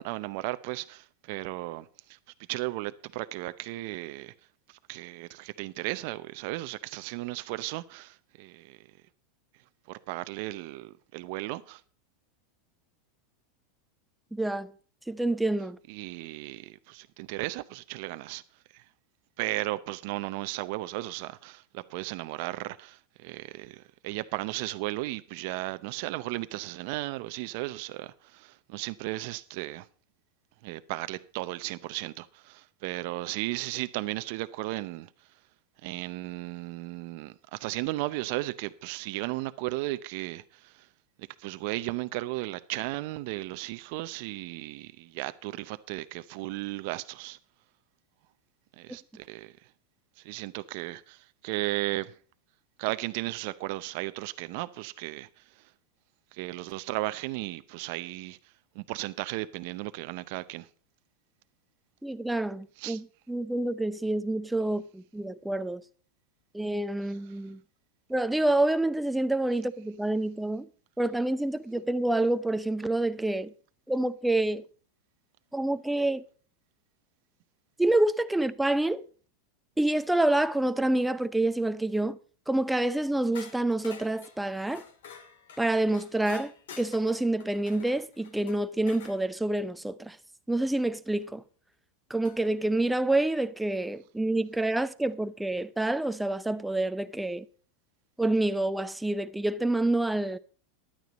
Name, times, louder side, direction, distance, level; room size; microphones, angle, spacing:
voice 1, 0.0-2.2 2.5-4.3 4.7-8.8 9.9-11.8 15.9-18.4 18.7-18.8 19.4-29.9 30.6-35.1 35.8-40.9 41.4-47.4 48.8-49.5 50.2-52.1 52.8-55.3 55.6-55.7 56.3-58.4 58.7-60.7 62.8-63.0 67.1-67.2, right 19 dB, 60° right, 0.6 m, -35 dB
voice 2, 14.3-14.7 15.1-15.8 62.0-65.8 66.5-67.6 68.1-70.7 71.0-73.5 73.9-74.6 75.5-76.2 77.8-79.0 79.8-82.2 82.5-84.8 85.6-90.2 90.5-91.4 92.1-97.4 98.2-100.4, right 2 dB, 5° right, 0.7 m, -27 dB
sound 1, 83.3-89.2 91.2-91.3 92.2-92.7, left 7 dB, 80° left, 2.1 m, -49 dB
11.5 x 9.3 x 5.2 m
hypercardioid pair, 115°, 0 cm